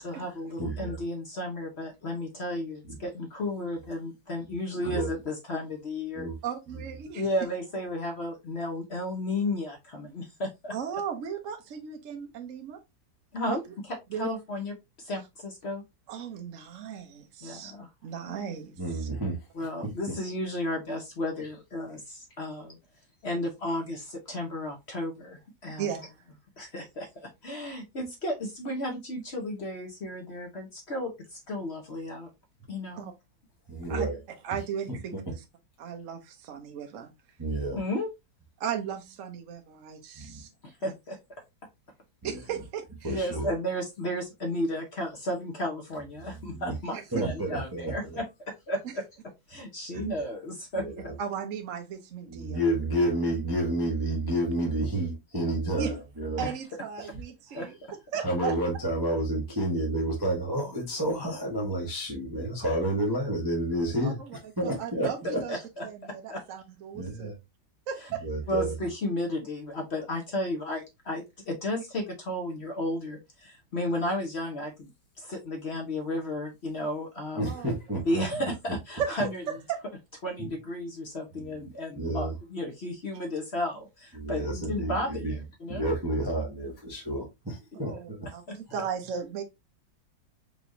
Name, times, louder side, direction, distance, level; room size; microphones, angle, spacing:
voice 1, 0.0-6.3 7.1-10.7 13.3-15.8 17.4-17.9 18.3-18.4 19.6-22.8 23.2-25.9 26.6-32.3 32.7-33.1 37.8-38.1 40.6-41.2 43.1-48.0 48.7-48.8 49.5-50.8 56.4-56.5 57.5-57.7 65.5-65.8 66.3-66.4 68.5-74.9 75.2-77.5 78.1-79.4 80.2-85.9 87.8-88.0, left 1 dB, 50° left, 0.8 m, -33 dB
voice 2, 0.6-1.0 2.9-3.0 4.8-5.1 6.1-6.4 6.7-6.8 18.8-20.2 33.7-34.2 34.9-35.2 37.4-37.8 40.1-40.4 42.2-42.6 43.0-43.5 46.2-46.8 47.1-48.2 49.9-50.3 50.7-51.2 52.3-56.5 57.0-57.1 57.5-57.6 58.2-65.4 66.9-67.4 68.2-68.8 77.3-78.5 80.4-80.5 81.3-81.7 81.9-82.4 84.1-85.4 85.7-88.3, right 1 dB, 15° right, 0.9 m, -30 dB
voice 3, 6.4-7.2 10.7-12.8 13.5-13.6 14.1-14.3 16.1-17.7 18.0-18.8 25.8-26.1 33.0-33.1 33.9-34.1 34.4-35.1 35.8-37.1 38.6-40.5 40.8-40.9 42.2-43.2 46.9-47.0 51.2-52.6 55.8-55.9 56.4-57.7 58.1-58.6 64.0-64.1 64.6-65.5 65.8-67.3 67.9-68.2 77.4-77.7 78.1-78.2 79.0-79.1 79.5-79.8 87.8-89.4, right 8 dB, 65° right, 0.8 m, -36 dB
4.7 x 3.0 x 2.6 m
omnidirectional pair, 2.1 m